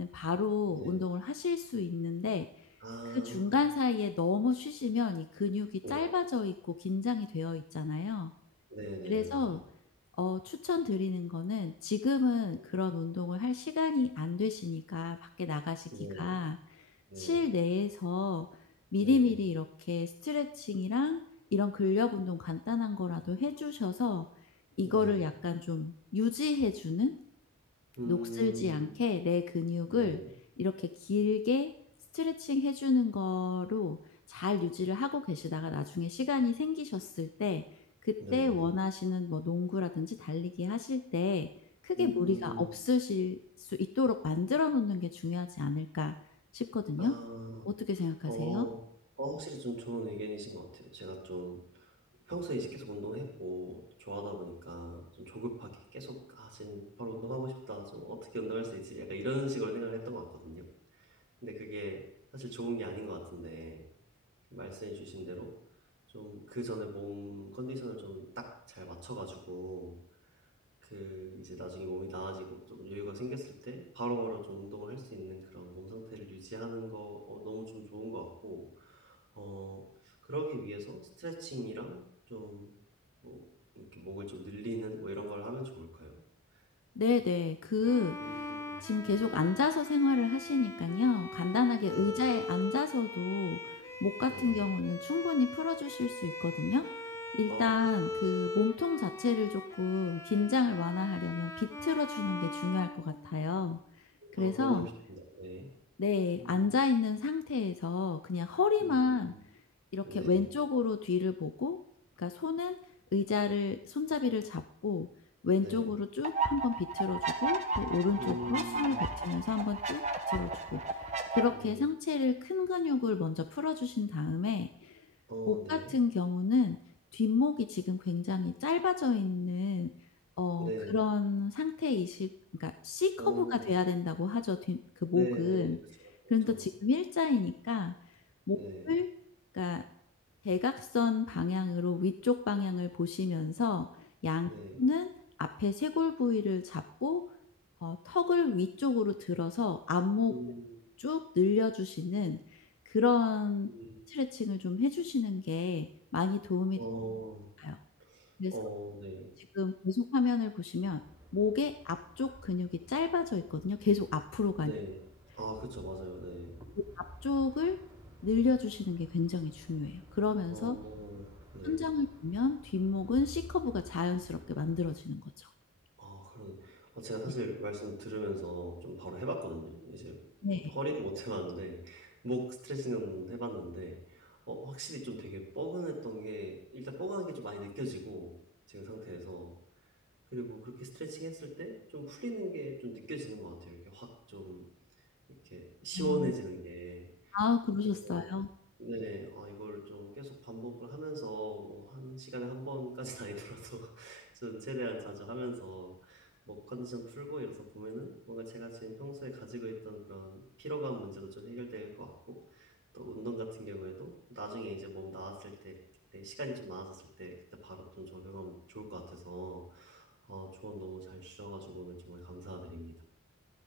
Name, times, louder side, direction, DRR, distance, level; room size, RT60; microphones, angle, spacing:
voice 1, 0.0-2.5 3.1-8.3 9.1-9.6 10.2-16.9 17.2-18.5 18.9-21.2 21.5-24.3 24.8-27.1 28.1-30.2 30.6-31.7 32.1-34.0 34.3-37.6 38.0-41.5 41.8-46.1 46.5-47.1 47.6-48.7 87.0-88.5 88.8-96.9 97.3-103.8 104.3-104.9 106.0-109.3 109.9-111.8 112.2-112.8 113.1-115.1 115.4-120.0 120.3-125.0 125.5-126.8 127.1-129.9 130.4-132.3 132.6-135.8 136.3-137.9 138.5-138.6 138.9-139.1 139.5-139.8 140.4-144.5 144.8-145.1 145.4-147.3 147.8-150.3 151.0-153.7 154.1-156.8 157.6-157.8 158.4-158.5 159.5-161.0 161.3-164.7 167.0-167.8 168.2-170.8 171.6-175.5 180.4-180.7 196.0-196.3 197.3-198.5, left 5 dB, 75° left, 10 dB, 0.5 m, -31 dB
voice 2, 0.7-1.0 2.8-3.6 5.8-6.2 8.7-9.6 12.6-12.7 15.9-16.4 17.1-17.5 19.0-19.3 24.8-25.2 28.0-28.9 29.9-30.3 38.2-38.7 42.0-42.7 47.0-47.7 48.3-48.8 49.2-51.9 52.3-60.7 61.0-61.1 61.4-62.0 62.3-63.8 64.5-65.5 66.1-70.0 70.8-82.0 82.3-82.7 83.2-83.4 83.7-86.2 88.2-88.9 89.2-89.5 91.9-92.2 94.3-94.6 97.5-97.7 98.3-98.5 104.2-105.7 106.4-106.7 108.8-109.4 110.0-110.4 115.6-115.9 118.2-119.1 121.5-121.9 125.3-125.9 130.6-131.0 133.2-133.7 135.1-135.8 136.2-136.6 138.5-138.9 144.5-144.8 150.3-150.7 153.7-154.0 156.7-157.5 158.1-159.3 164.6-165.0 165.4-166.6 170.5-171.9 176.0-188.3 188.7-189.5 190.3-194.6 195.5-197.4 197.8-198.2 198.8-215.8 216.1-217.3 217.6-223.0, right 1 dB, 60° right, -1 dB, 2.7 m, -40 dB
Bowed string instrument, 87.8-103.7, left 2 dB, 15° left, 0.9 m, -41 dB
sound 1, 116.2-121.4, right 3 dB, 35° right, 1.2 m, -34 dB
sound 2, 160.8-175.0, equal, 15° right, 2.6 m, -53 dB
13.5 x 13.0 x 3.8 m, 0.70 s
head